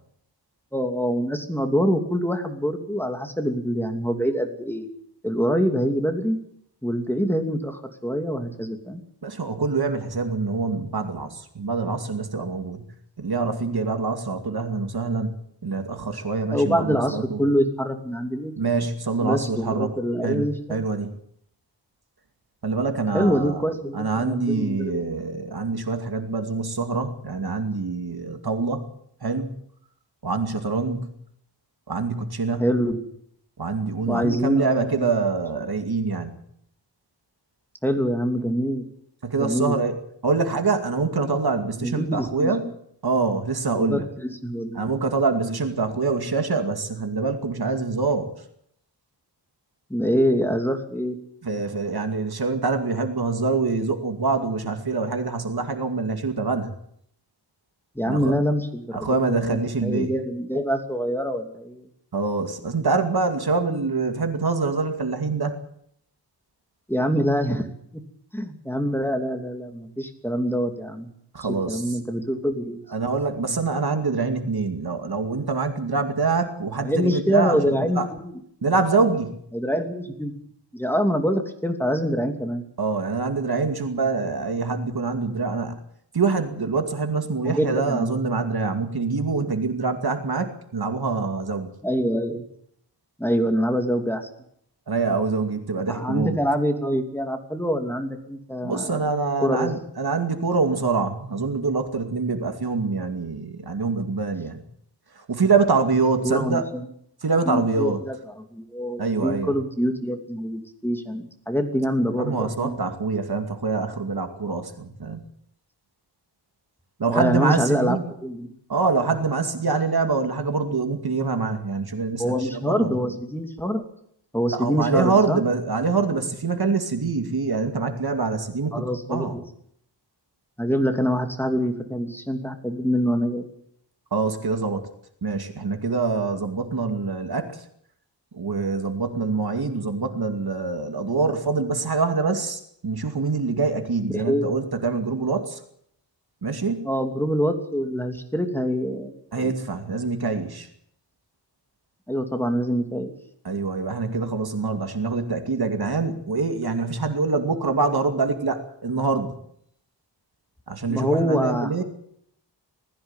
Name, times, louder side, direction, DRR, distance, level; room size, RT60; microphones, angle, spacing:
voice 1, 0.7-4.9 5.2-6.4 6.8-9.0 16.5-18.5 19.2-20.9 23.1-25.1 32.6-33.0 34.1-35.1 37.8-38.9 39.4-39.8 41.8-42.5 43.7-44.8 49.9-51.2 57.9-61.9 66.9-67.7 68.3-71.1 71.7-72.8 76.8-78.3 78.9-79.0 79.5-80.3 80.7-82.6 87.4-88.1 91.8-92.5 93.2-94.3 95.9-99.0 99.4-99.7 106.2-106.9 107.5-112.8 117.1-118.6 122.2-123.8 124.3-125.4 128.7-129.4 130.6-133.5 144.1-144.6 146.8-149.5 152.1-153.1 160.9-161.7, equal, 5° left, 5 dB, 2.8 m, -25 dB
voice 2, 9.2-12.9 13.2-15.3 15.6-17.4 18.6-20.0 20.2-21.2 22.6-23.6 23.9-28.9 29.2-29.5 30.2-31.1 31.9-32.7 33.6-36.4 39.2-42.7 43.0-44.1 44.7-48.3 51.4-56.7 58.0-58.4 58.9-60.2 62.1-65.6 71.3-71.8 72.9-78.1 78.6-79.4 82.8-85.8 86.1-91.7 94.9-96.4 98.6-104.6 105.2-106.7 107.2-108.0 109.0-109.6 112.1-115.2 117.0-118.1 118.7-123.0 124.5-129.4 134.1-134.9 135.2-137.6 138.3-145.6 146.4-146.9 149.3-150.7 153.4-159.4 160.7-161.8, right 4 dB, 60° right, 6 dB, 2.5 m, -25 dB
20.5 x 15.5 x 9.0 m, 0.69 s
wide cardioid pair, 115°, 43 cm